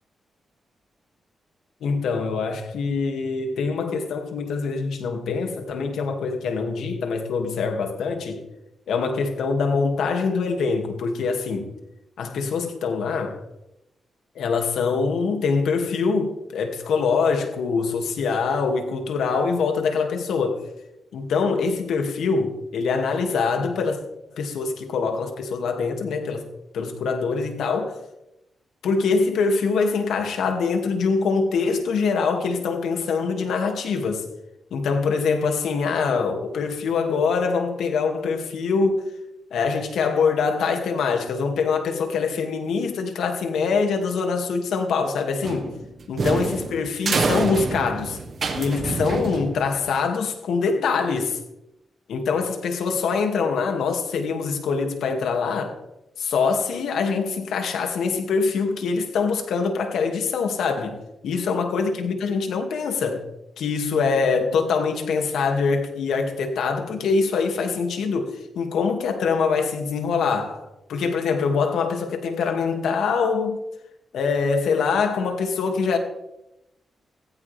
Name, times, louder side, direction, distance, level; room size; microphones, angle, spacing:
voice 1, 1.8-8.4 8.9-11.7 12.2-13.4 14.4-20.7 21.1-24.0 24.3-26.4 26.7-28.0 28.8-34.3 34.7-39.0 39.5-45.7 46.1-48.2 48.5-51.4 52.1-55.8 56.2-61.0 61.2-63.2 63.6-73.6 74.1-76.0, left 5 dB, 90° left, 2.5 m, -24 dB
sound 1, 45.4-49.9, right 4 dB, 55° right, 1.7 m, -27 dB
16.0 x 15.5 x 3.6 m
cardioid pair, 90°, 0 cm